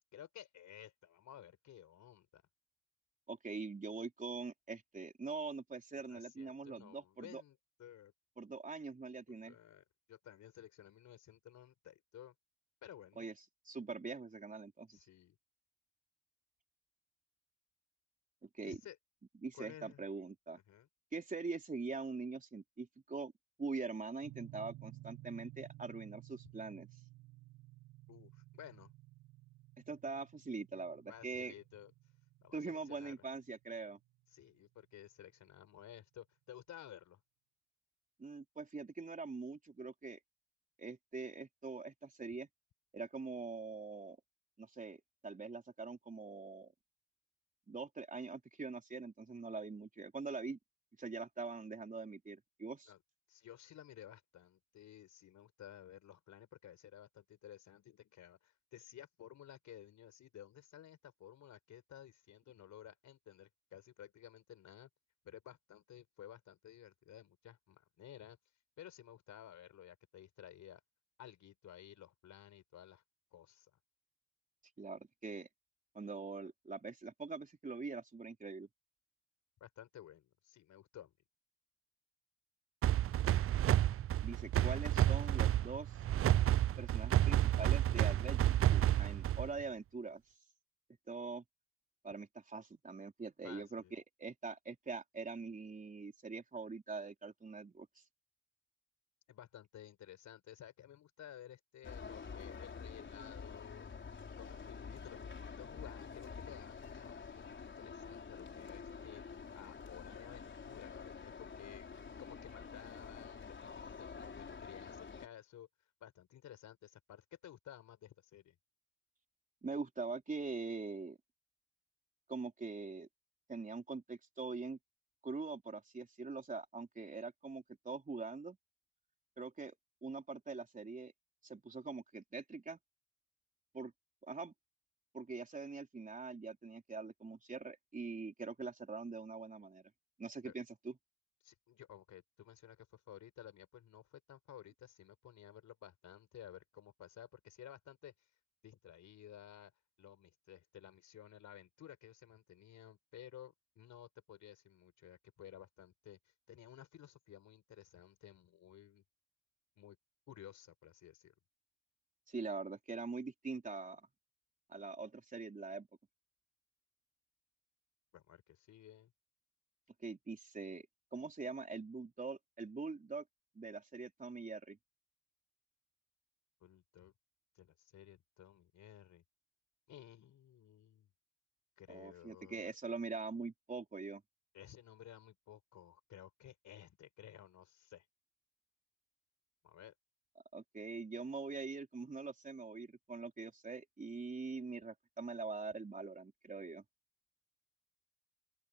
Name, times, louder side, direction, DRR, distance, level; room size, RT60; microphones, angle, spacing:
voice 1, 0.1-2.4 6.0-8.1 9.3-12.3 12.8-13.3 14.9-15.4 18.6-19.0 19.5-20.0 20.7-20.9 28.1-28.9 31.1-31.9 32.4-33.1 34.3-37.2 52.9-53.0 53.3-64.9 65.2-68.4 68.8-70.8 71.2-73.0 73.3-73.7 79.6-81.1 93.4-93.9 99.3-103.9 104.4-111.9 112.2-115.7 116.0-118.6 140.4-140.5 141.4-148.1 148.6-149.7 150.0-156.2 156.5-159.0 159.8-160.0 160.3-161.3 168.1-169.1 176.6-177.1 177.5-179.2 179.9-181.1 181.8-182.7 184.5-188.0 189.6-189.9, left 11 dB, 70° left, 6.2 m, -55 dB
voice 2, 3.3-7.4 8.4-9.5 13.2-13.3 13.6-15.0 18.4-18.8 19.4-20.6 21.1-23.3 23.6-26.9 29.9-31.5 32.5-34.0 38.2-40.2 40.8-42.5 42.9-44.2 44.6-46.7 47.7-50.6 51.0-52.9 74.8-75.5 75.9-78.7 84.2-86.0 86.8-88.4 88.7-90.2 91.1-91.4 92.0-97.9 119.6-121.2 122.3-123.1 123.5-124.8 125.2-128.6 129.4-129.8 130.0-131.1 131.4-132.8 133.7-133.9 134.2-134.5 135.1-139.9 140.2-141.0 162.3-164.0 164.7-165.9 170.0-170.9 171.1-173.2 173.6-174.8 181.9-184.2 190.5-196.8, right 4 dB, 25° right, 4.1 m, -43 dB
sound 1, 24.2-34.4, right 18 dB, 75° right, 2.0 m, -56 dB
sound 2, 82.8-89.6, right 12 dB, 45° right, 0.5 m, -30 dB
sound 3, 101.8-115.3, left 5 dB, 40° left, 4.4 m, -48 dB
open air
cardioid pair, 90°, 30 cm